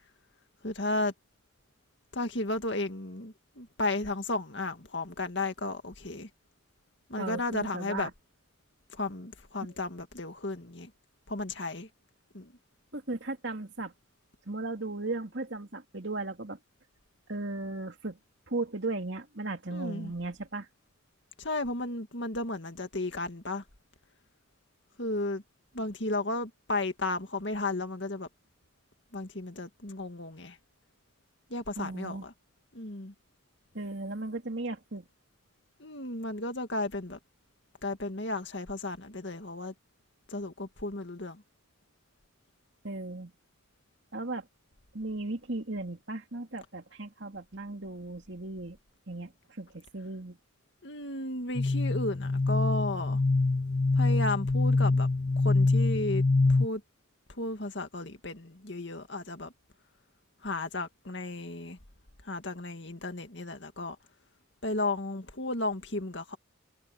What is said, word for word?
คือถ้าถ้าคิดว่าตัวเองไปทั้งสองอ่างพร้อมกันได้ก็โอเคมันก็น่าจะทำให้แบบความความจำแบบเร็วขึ้นอย่างเงี้ยเพราะมันใช้ก็คือถ้าจำศัพท์สมมติเราดูเรื่องเพื่อจำศัพท์ไปด้วยแล้วก็แบบเออฝึกพูดไปด้วยอย่างเงี้ยมันอาจจะงงอย่างเงี้ยใช่ปะใช่เพราะมันมันจะเหมือนมันจะตีกันปะคือบางทีเราก็ไปตามเขาไม่ทันแล้วมันก็จะแบบบางทีมันจะงงงไงแยกประสาทไม่ออกอ่ะอืมเออแล้วมันก็จะไม่อยากฝึกอืมมันก็จะกลายเป็นแบบกลายเป็นไม่อยากใช้ภาษานั้นไปเลยเพราะว่าสรุปก็พูดไม่รู้เรื่องเออแล้วแบบมีวิธีอื่นอีกปะนอกจากแบบให้เขาแบบนั่งดูซีรีส์อย่างเงี้ยฝึกจากซีรีส์อืมวิธีอื่นอ่ะก็พยายามพูดกับแบบคนที่พูดพูดภาษาเกาหลีเป็นเยอะๆอาจจะแบบหาจากในหาจากในอินเทอร์เน็ตนี่แหละแล้วก็ไปลองพูดลองพิมพ์กับ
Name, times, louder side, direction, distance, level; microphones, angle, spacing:
voice 1, 0.6-1.1 2.1-6.3 7.1-8.1 8.9-10.9 11.3-11.9 12.3-12.5 19.7-20.1 21.4-23.6 25.0-25.4 25.7-28.3 29.1-30.6 31.5-32.3 32.7-33.1 35.8-37.2 37.8-39.7 40.3-41.4 50.8-53.2 54.0-55.1 55.4-56.2 56.5-56.8 57.4-59.5 60.4-61.8 62.3-64.0 64.6-66.4, left 2 dB, 60° left, 2.2 m, -34 dB
voice 2, 7.2-8.1 12.9-13.9 14.5-16.6 17.3-18.2 18.5-20.7 31.8-32.2 33.7-35.1 42.8-43.3 44.1-44.5 44.9-48.8 49.1-50.4, right 2 dB, 60° right, 2.8 m, -36 dB
sound 1, 51.5-56.7, left 3 dB, 40° left, 0.4 m, -25 dB
head